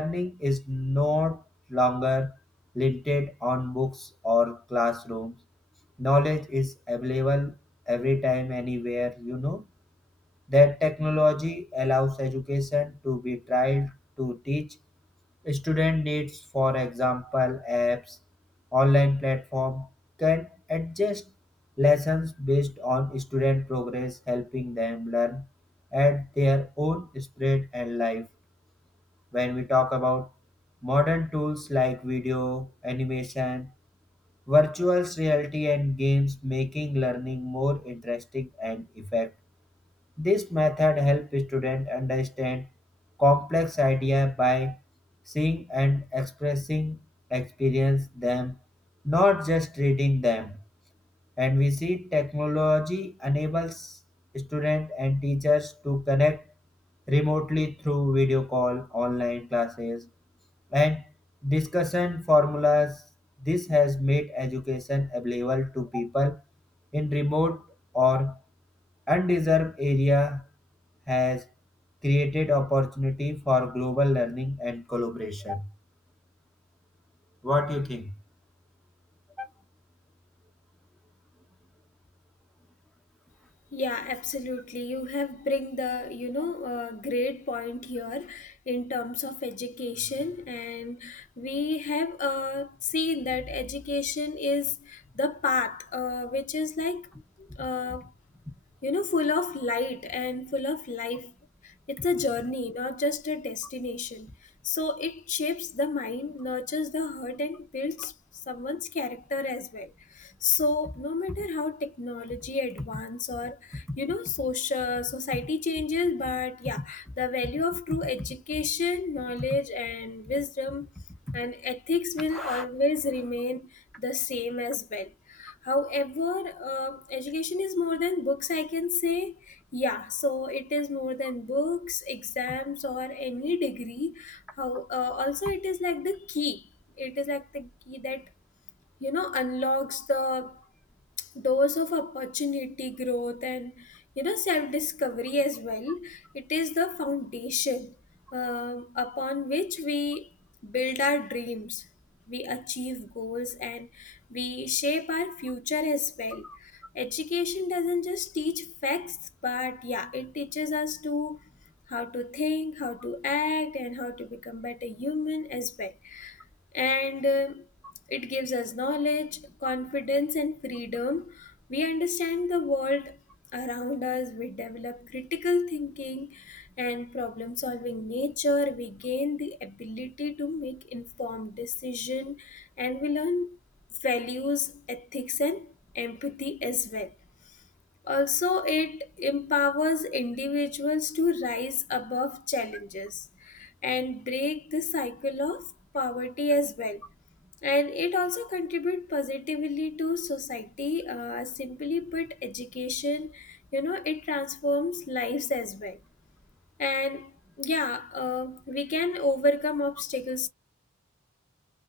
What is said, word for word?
Learning is no longer limited on books or classrooms. Knowledge is available every time, anywhere, you know. That technology allows education to be tried to teach student needs. For example, apps, online platform can adjust lessons based on student progress, helping them learn at their own speed and life. When we talk about modern tools like video, animation, virtual reality and games, making learning more interesting and effective. This method helps students understand complex ideas by seeing and expressing experience them, not just reading them. And we see technology enables students and teachers to connect remotely through video call, online classes, and discussion formulas. This has made education available to people in remote or undeserved area, has created opportunity for global learning and collaboration. What do you think? Yeah, absolutely. You have bring the you know uh, great point here in terms of education, and we have uh, seen that education is the path uh, which is like uh, you know full of light and full of life. It's a journey, not just a destination. So it shapes the mind, nurtures the heart, and builds someone's character as well. So no matter how technology advance or you know social society changes, but yeah, the value of true education, knowledge, and wisdom and ethics will always remain the same as well. However, uh, education is more than books, I can say. Yeah, so it is more than books, exams, or any degree. How uh, also it is like the key. It is like the key that you know unlocks the doors of opportunity, growth, and you know self discovery as well. It is the foundation um, upon which we build our dreams, we achieve goals, and we shape our future as well. Education doesn't just teach facts, but yeah, it teaches us to how to think, how to act, and how to become better human as well. And um it gives us knowledge, confidence, and freedom. We understand the world around us, we develop critical thinking and problem solving nature, we gain the ability to make informed decision, and we learn values, ethics, and empathy as well. Also, it empowers individuals to rise above challenges and break the cycle of poverty as well. And it also contributes positively to society. Uh, simply put, education, you know, it transforms lives as well. And yeah, uh, we can overcome obstacles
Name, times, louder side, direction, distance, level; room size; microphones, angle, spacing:
voice 1, 0.0-1.4 1.7-2.3 2.7-5.3 6.0-7.5 7.9-9.6 10.5-13.9 14.2-14.7 15.4-18.2 18.7-19.9 20.2-21.2 21.8-25.4 25.9-28.3 29.3-30.3 30.8-33.7 34.5-39.3 40.2-42.6 43.2-44.8 45.3-47.0 47.3-48.5 49.0-50.6 51.4-54.0 54.3-56.4 57.1-60.1 60.7-61.0 61.4-63.0 63.4-66.4 66.9-67.7 67.9-68.3 69.1-70.4 71.1-71.4 72.0-75.6 77.4-78.1 79.4-79.5 122.3-122.6, left 2 dB, ahead, 0.9 m, -25 dB
voice 2, 83.7-97.1 97.4-98.1 98.8-101.3 101.6-104.3 104.6-108.1 108.5-120.9 121.3-136.7 137.0-138.3 139.0-140.6 141.2-148.0 148.3-150.3 150.6-151.8 152.3-161.4 161.9-166.4 166.7-167.6 168.1-173.2 173.5-183.5 184.0-187.1 188.0-197.0 197.6-206.0 206.8-210.5, left 3 dB, 40° left, 0.6 m, -30 dB
3.2 x 3.0 x 2.4 m
head